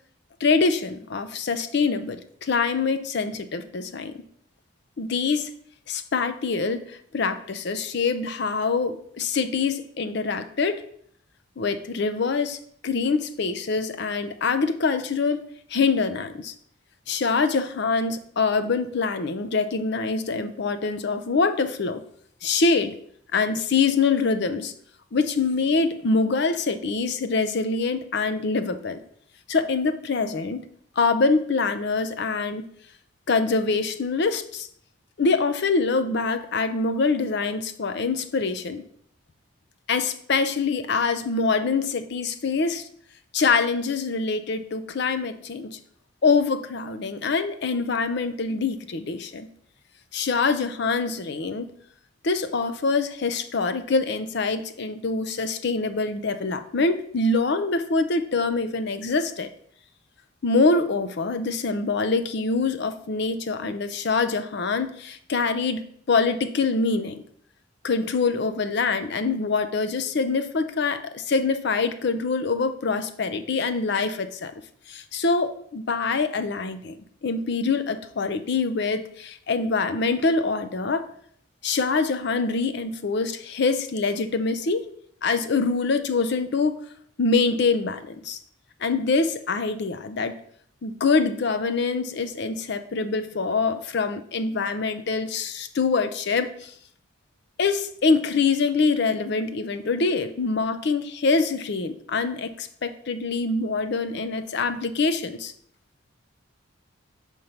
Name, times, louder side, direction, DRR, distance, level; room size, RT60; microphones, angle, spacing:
voice 1, 0.4-4.2 5.0-5.5 5.9-10.8 11.6-12.6 12.8-15.4 15.7-16.5 17.1-22.0 22.4-23.0 23.3-24.7 25.1-29.0 29.5-30.7 31.0-32.6 33.3-34.7 35.2-38.8 39.9-42.9 43.3-45.8 46.2-49.5 50.1-51.7 52.2-59.5 60.4-67.2 67.8-74.5 74.9-81.0 81.6-84.9 85.2-86.8 87.2-88.4 88.8-90.3 90.8-96.7 97.6-105.5, left 4 dB, 55° left, 10 dB, 0.5 m, -25 dB
5.6 x 4.5 x 5.2 m, 0.63 s
head